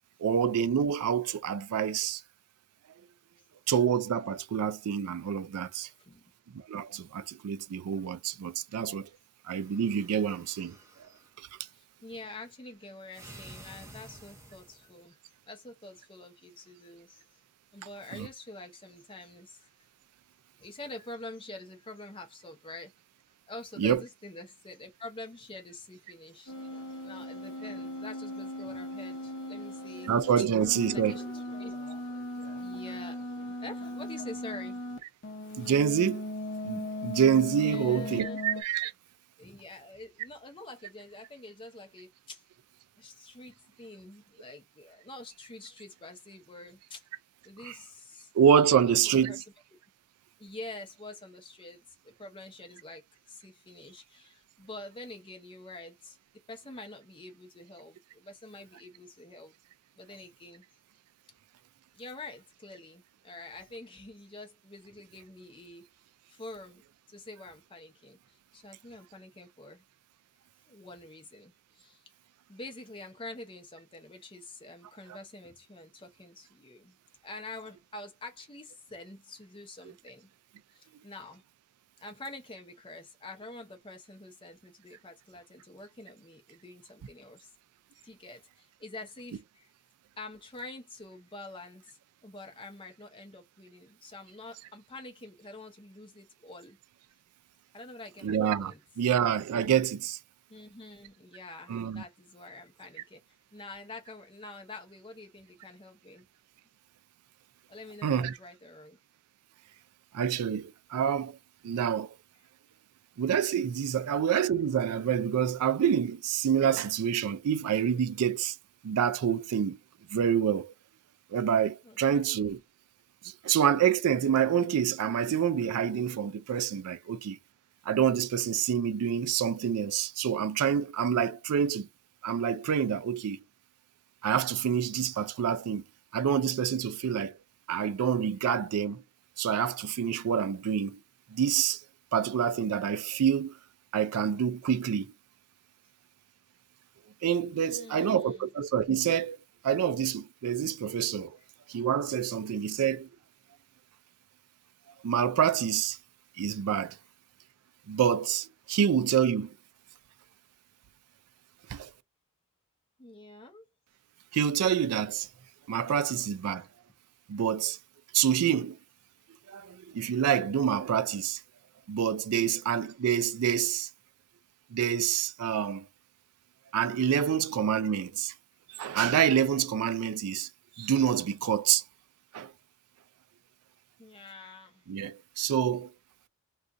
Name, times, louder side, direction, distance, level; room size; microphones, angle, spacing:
voice 1, 0.2-2.2 3.7-5.9 6.7-9.1 9.5-10.8 11.4-11.5 18.1-18.3 23.8-24.0 30.1-31.2 35.6-36.3 36.6-38.9 47.7-47.8 48.3-49.4 98.2-100.2 101.7-102.0 108.0-108.3 110.1-111.4 111.6-112.1 113.2-118.6 118.8-119.8 120.1-120.7 121.3-122.6 123.2-127.4 127.9-131.9 132.2-133.4 134.2-135.8 136.1-137.4 137.7-139.0 139.4-141.0 141.3-141.8 142.1-143.6 143.9-145.1 147.2-149.4 149.6-151.4 151.7-153.1 155.0-156.0 156.4-157.0 157.9-159.5 161.7-161.9 164.3-165.3 165.7-166.6 167.3-167.8 168.1-168.8 169.5-171.4 171.9-173.9 174.7-175.9 176.7-178.3 178.8-180.5 180.8-181.8 182.3-182.5 184.9-185.9, right 8 dB, 85° right, 0.4 m, -27 dB
voice 2, 5.9-6.2 11.6-15.2 15.5-17.2 17.7-19.7 20.6-22.9 23.5-26.5 27.0-30.4 30.9-31.7 32.5-33.2 33.6-34.8 36.7-36.8 37.6-38.4 39.4-42.4 43.0-47.0 47.4-48.3 48.7-49.4 50.4-53.0 53.3-56.2 56.5-59.5 59.9-60.6 61.9-65.9 66.3-66.8 67.1-69.8 70.7-72.0 72.5-77.0 77.2-80.3 80.7-81.4 82.0-87.5 87.9-89.7 90.2-96.8 97.7-98.8 100.5-103.2 103.5-106.3 107.7-109.0 113.9-114.0 121.8-122.3 147.6-148.5 163.0-163.7 184.0-184.8, left 2 dB, 25° left, 0.8 m, -46 dB
sound 1, 9.6-11.3 13.1-15.1, right 1 dB, 15° right, 0.6 m, -51 dB
sound 2, 26.5-35.0 35.2-38.6, left 1 dB, 60° left, 0.8 m, -38 dB
2.5 x 2.3 x 3.8 m
head